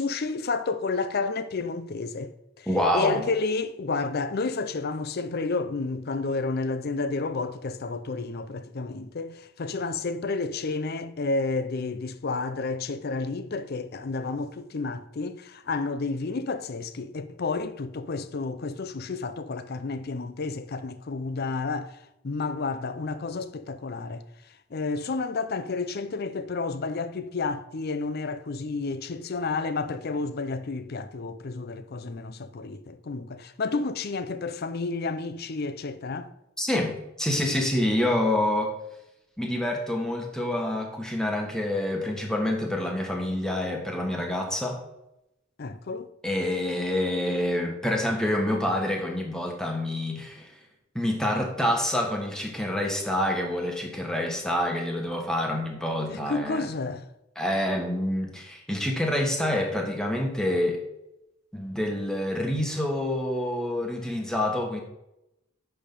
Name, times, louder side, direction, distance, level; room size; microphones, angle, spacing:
voice 1, 0.0-2.3 2.6-2.7 2.9-21.9 22.2-24.2 24.7-36.3 45.6-46.1 56.1-57.0, left 3 dB, 50° left, 0.5 m, -31 dB
voice 2, 2.7-3.3 36.6-38.7 39.4-44.8 46.2-50.5 50.9-56.7 57.4-60.8 61.5-64.8, left 1 dB, 5° left, 1.3 m, -27 dB
10.0 x 3.5 x 5.4 m
head